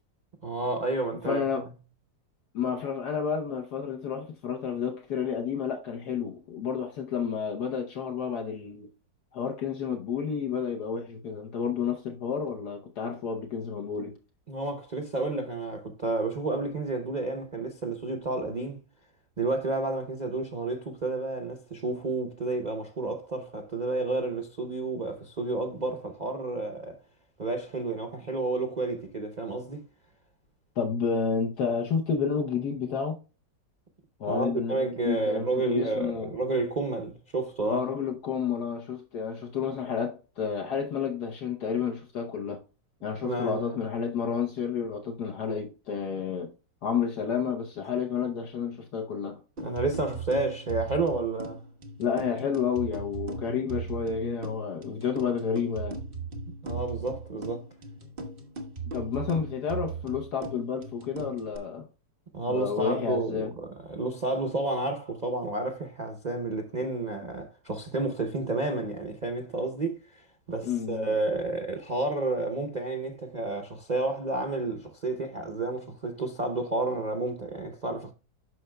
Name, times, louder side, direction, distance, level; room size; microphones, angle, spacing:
voice 1, 0.4-1.4 14.5-18.8 19.4-27.0 27.4-29.8 34.3-37.9 43.2-43.8 49.6-51.6 56.6-57.7 62.3-70.2 70.5-78.1, right 2 dB, 65° right, 0.4 m, -30 dB
voice 2, 1.2-1.7 2.5-8.9 9.3-14.2 30.8-33.2 34.2-36.3 37.7-42.6 43.0-46.5 46.8-49.4 52.0-56.0 58.9-61.9 62.5-63.5 70.6-71.1, left 6 dB, 65° left, 1.4 m, -30 dB
sound 1, 49.6-61.6, right 3 dB, 35° right, 1.0 m, -38 dB
9.4 x 6.1 x 2.2 m
omnidirectional pair, 1.9 m